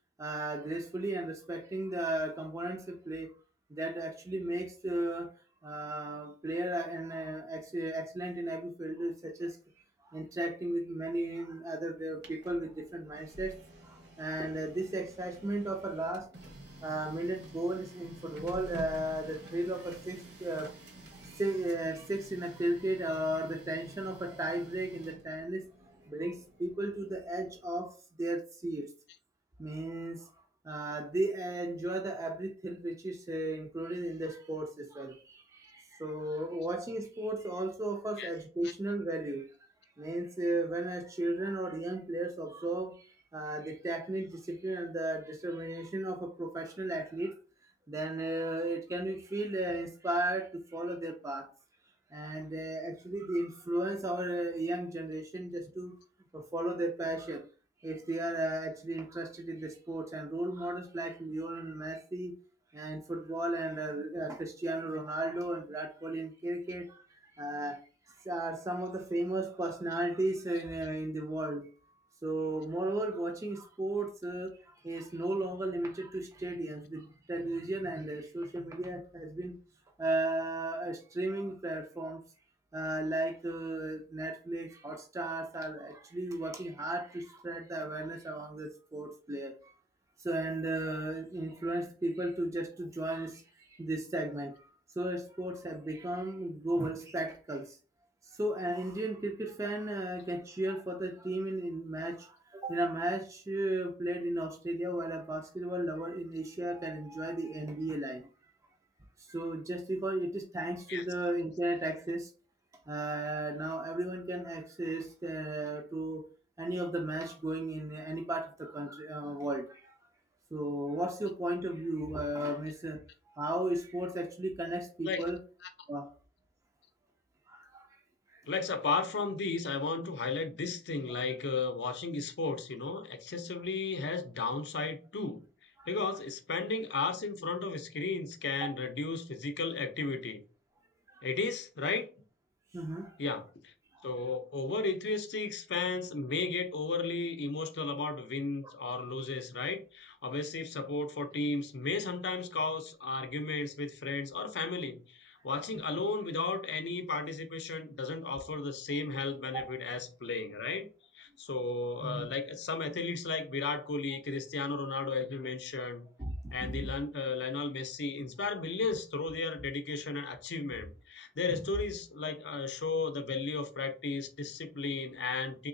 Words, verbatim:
uh, gracefully and respecting the components of play that actually makes uh, uh, player and uh, ex- excellent in every field, such as interacting with many other uh, people with different mindsets. And uh, this excitement of a last uh, minute goal is in football, uh, the thrill of a sixth. Uh, Six, uh, six in a cricket or the tension of a tie break in the tennis brings people to the edge of their seats. Means uh, they enjoy the every thrill which is uh, included in the sports as well. So watching sports also offers educational value. Means uh, when a children or young players observe uh, the technique, discipline, and the determination of a professional athlete, then uh, it can be feel uh, inspired to follow their paths. And uh, actually, they influence our uh, young generation just to uh, follow their passion if they are uh, actually interested in the sports. And role models like Lionel Messi and football and uh, uh, Cristiano Ronaldo and Virat Kohli in cricket uh, are some of the famous personalities in, uh, in the world. So, moreover, watching sports uh, is no longer limited to stadiums. With television and uh, social media has been uh, streaming platforms uh, like uh, Netflix, Hotstars are actually working hard to spread the awareness among the sports players. So and uh, influence people to just to join this, this segment. So sports have become global spectacles. So an Indian cricket fan uh, can cheer for the team in, in match in a match uh, played in Australia, while a basketball lover in Asia can enjoy the N B A live. So just because it is thanks to Yes. the internet access, uh, now everyone can access uh, to any of the match going in any part of the country uh, world. So, what's your point of view, uh, Miss? uh, How sports actually connects Like people? Uh, like apart from these, I want to highlight this thing like uh, watching sports, you know, excessively has downside too. Because spending hours in front of screens can reduce physical activity. It is, right? mhm. Yeah. So over enthusiastic fans may get overly emotional about wins or losses, right? Obsessive support for teams may sometimes cause arguments with friends or family. Watching alone without any participation doesn't offer the same health benefit as playing, right? So, uh, like some athletes like Virat Kohli, Cristiano Ronaldo, as you mentioned, and the Lon- uh, Lionel Messi inspire millions through their dedication and achievement. Their stories like uh, show the value of practice, discipline, and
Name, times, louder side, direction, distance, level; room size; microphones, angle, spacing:
voice 1, 0.2-3.3 3.7-5.3 5.6-9.6 10.1-13.6 13.8-16.3 16.8-20.7 21.1-25.6 26.1-28.9 29.6-30.3 30.6-39.5 40.0-47.3 47.9-51.5 52.1-56.0 56.3-57.4 57.8-62.3 62.7-67.9 68.2-71.9 72.2-79.6 80.0-82.2 82.7-89.7 90.2-94.6 95.0-97.8 98.3-108.3 109.3-112.3 112.9-116.3 116.6-119.9 120.5-125.4 125.9-126.1 127.5-127.9 128.3-128.4 135.8-135.9 138.6-138.7 141.1-141.2 142.7-143.2 143.9-144.1 159.5-159.7 162.0-162.3 166.2-166.8 171.5-171.6, right 1 dB, 15° right, 0.3 m, -35 dB
Printer, 11.9-27.7, right 1 dB, 65° right, 1.0 m, -51 dB
voice 2, 128.5-135.4 135.9-140.4 141.2-142.1 143.2-143.7 144.0-160.9 161.1-166.1 166.5-175.7, left 4 dB, 70° left, 0.5 m, -34 dB
3.5 x 2.8 x 2.6 m
head